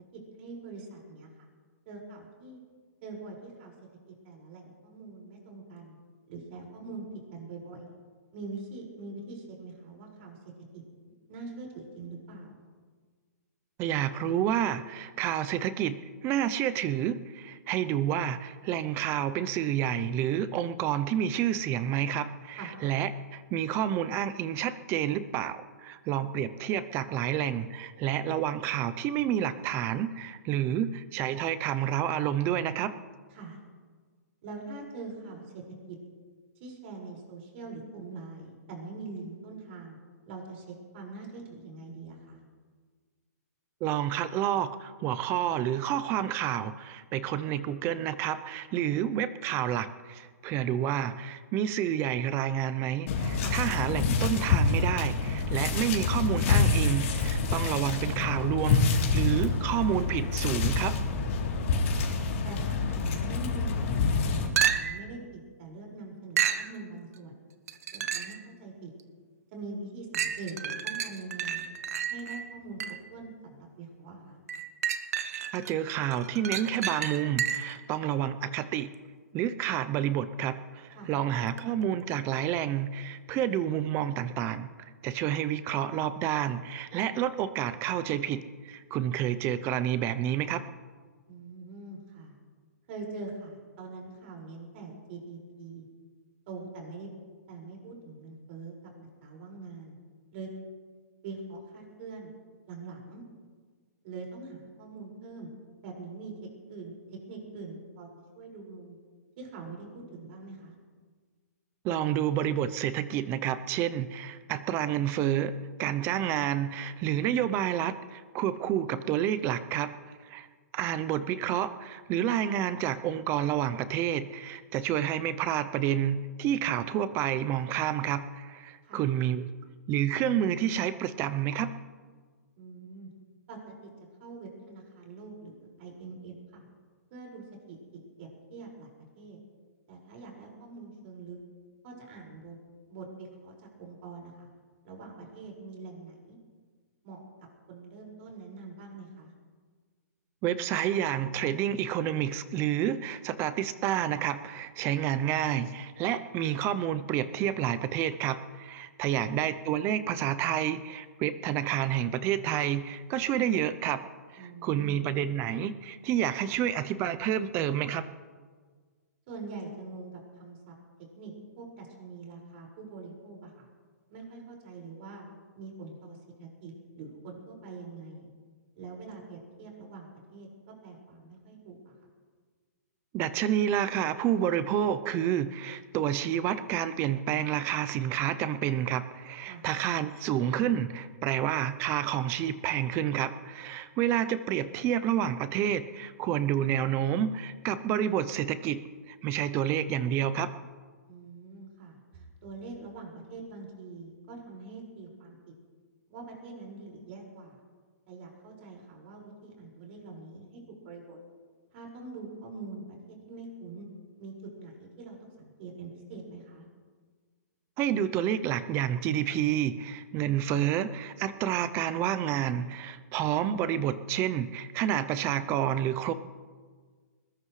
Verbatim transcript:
กิจให้บริษัทเนี้ยค่ะเจอข่าวที่เจอบ่อยที่ข่าวเศรษฐกิจแต่ละแหล่งข้อมูลไม่ตรงกันหรือแชร์ข้อมูลผิดกันบ่อยๆมีวิธีมีวิธีเช็คไหมคะว่าข่าวเศรษฐกิจน่าเชื่อถือจริงหรือเปล่าถ้าอยากรู้ว่าข่าวเศรษฐกิจน่าเชื่อถือให้ดูว่าแหล่งข่าวเป็นสื่อใหญ่หรือองค์กรที่มีชื่อเสียงไหมครับค่ะและมีข้อมูลอ้างอิงชัดเจนหรือเปล่าลองเปรียบเทียบจากหลายแหล่งและระวังข่าวที่ไม่มีหลักฐานหรือใช้ถ้อยคำเร้าอารมณ์ด้วยนะครับ ค่ะแล้วถ้าเจอข่าวเศรษฐกิจที่แชร์ในโซเชียลหรือกลุ่มไลน์แต่ไม่มีลิงก์ต้นทางเราจะเช็คความน่าเชื่อถือยังไงดีอะคะลองคัดลอกหัวข้อหรือข้อความข่าวไปค้นใน กูเกิล นะครับหรือเว็บข่าวหลักเพื่อดูว่ามีสื่อใหญ่รายงานไหมถ้าหาแหล่งต้นทางไม่ได้และไม่มีข้อมูลอ้างอิงต้องระวังเป็นข่าวลวงหรือข้อมูลผิดสูงครับ แต่ถ้าหากไม่มีหลักฐานไม่ได้ผิดแต่เลือกนำเสนอข้อมูลบางส่วนจนทำให้เข้าใจผิดจะมีวิธีสังเกตหรือป้องกันยังไงให้ได้ข้อมูลครบถ้วนสำหรับวิเคราะห์อะค่ะถ้าเจอข่าวที่เน้นแค่บางมุมต้องระวังอคติหรือขาดบริบทครับค่ะลองหาข้อมูลจากหลายแหล่งเพื่อดูมุมมองต่างๆจะช่วยให้วิเคราะห์รอบด้านและลดโอกาสเข้าใจผิดคุณเคยเจอกรณีแบบนี้ไหมครับ อืมค่ะเคยเจอค่ะตอนนั้นข่าวเน้นแต่ จี ดี พี โตแต่ไม่ได้แต่ไม่พูดถึงเงินเฟ้อกับอัตราว่างงานเลยวิเคราะห์คลาดเคลื่อนหลังๆเลยต้องหาข้อมูลเพิ่มแบบนี้มีเทคอื่นเทคนิคอื่นพอจะช่วยดูมุมที่ข่าวไม่ได้พูดถึงบ้างไหมคะลองดูบริบทเศรษฐกิจนะครับ เช่น อัตราเงินเฟ้อการจ้างงาน หรือนโยบายรัฐควบคู่กับตัวเลขหลักครับ อ่านบทวิเคราะห์หรือรายงานจากองค์กรระหว่างประเทศจะช่วยให้ไม่พลาดประเด็นที่ข่าวทั่วไปมองข้ามครับ ค่ะคุณมีหรือเครื่องมือที่ใช้ประจำไหมครับ อืมปกติจะเข้าเว็บธนาคารโลกหรือ ไอ เอ็ม เอฟ ค่ะเพื่อดูสถิติเปรียบเทียบหลายประเทศแต่ถ้าอยากได้ข้อมูลเชิงลึกก็จะอ่านบทบทวิเคราะห์จากองค์กรน่ะค่ะระหว่างประเทศมีแหล่งไหนเหมาะกับคนเริ่มต้นแนะนำบ้างไหมคะเว็บไซต์อย่าง เทรดดิ้ง อีโคโนมิกส์ หรือ สตาติสตา นะครับใช้งานง่ายและมีข้อมูลเปรียบเทียบหลายประเทศครับถ้าอยากค่ะได้ตัวเลขภาษาไทยเว็บธนาคารแห่งประเทศไทยก็ช่วยได้เยอะครับอืคุณมีประม เด็นไหนที่อยากให้ช่วยอธิบายเพิ่มเติมไหมครับ ส่วนใหญ่จะงงกับคำศัพท์เทคนิคพวกดัชนีราคาผู้บริโภคอะค่ะไม่ค่อยเข้าใจเลยว่ามีผลต่อเศรษฐกิจหรือคนทั่วไปยังไงแล้วเวลาเปรียบเทียบระหว่างประเทศก็แปลความไม่ค่อยถูกอะค่ะดัชนีราคาผู้บริโภคคือตัวชี้วัดการเปลี่ยนแปลงราคาสินค้าจำเป็นครับค่ะถ้าค่าสูงขึ้นแปลว่าค่าของชีพแพงขึ้นครับเวลาจะเปรียบเทียบระหว่างประเทศควรดูแนวโน้มกับบริบทเศรษฐกิจไม่ใช่ตัวเลขอย่างเดียวครับ อืมค่ะตัวเลขระหว่างประเทศบางทีก็ทำให้ตีความผิดว่าประเทศนั้นดีหรือแย่กว่าแต่อยากเข้าใจค่ะว่าวิธีอ่านตัวเลขเหล่านี้ให้ถูกบริบทถ้าต้องดูข้อมูลประเทศที่ไม่คุ้นมีจุดไหนที่เราต้องสังเกตเป็นพิเศษไหมคะให้ดูตัวเลขหลักอย่าง จี ดี พี เงินเฟ้ออัตราการว่างงานพร้อมบริบทเช่นขนาดประชากรหรือโครง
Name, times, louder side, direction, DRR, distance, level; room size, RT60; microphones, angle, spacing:
voice 1, 0.1-1.5 1.9-2.6 3.0-3.7 4.1-6.0 6.3-7.1 7.3-7.9 8.3-10.4 10.7-12.6 22.5-22.7 30.6-30.8 33.3-33.6 34.4-35.6 35.9-36.0 36.6-40.0 40.3-42.4 48.7-48.9 53.4-53.5 61.7-62.0 62.4-63.8 64.2-67.4 67.9-68.9 69.5-71.6 72.1-72.8 73.1-74.4 80.9-81.1 91.3-92.4 92.9-95.9 96.5-97.1 97.5-98.7 99.2-100.0 100.3-100.5 101.2-102.3 102.7-103.2 104.0-105.5 105.8-106.3 106.7-106.9 107.3-108.1 108.3-109.0 109.4-110.7 128.8-129.0 132.6-133.1 133.5-133.9 134.2-136.7 137.1-138.9 139.2-139.4 139.9-141.4 141.8-142.6 142.9-144.5 144.8-146.4 147.0-147.2 147.7-149.3 159.1-159.3 164.4-165.1 169.3-170.7 171.2-173.7 174.1-175.2 175.6-178.3 178.8-180.5 180.8-181.9 189.4-189.6 201.1-205.4 206.1-207.6 208.1-210.6 210.8-211.2 211.7-213.9 214.2-216.7, right 3 dB, 45° right, -1 dB, 5.8 m, -43 dB
voice 2, 13.8-15.9 16.2-32.9 43.8-60.9 75.5-78.9 79.3-84.7 85.0-88.4 88.6-90.6 111.8-115.5 115.8-119.9 120.2-120.5 120.7-129.4 129.9-131.7 150.4-164.0 164.3-168.0 183.1-198.8 199.1-200.5 217.8-226.1, right 10 dB, 25° right, 13 dB, 0.7 m, -29 dB
sound 1, 53.1-64.5, left 4 dB, 50° left, 3.5 m, -27 dB
sound 2, 64.6-65.1 66.4-66.7 67.7-68.4 69.0-69.1 70.1-73.1 74.5-75.7 76.1-77.8 81.6-81.7, right 9 dB, 60° right, 1.2 m, -31 dB
21.0 x 19.5 x 3.3 m, 1.5 s
hypercardioid pair, 145°, 9 cm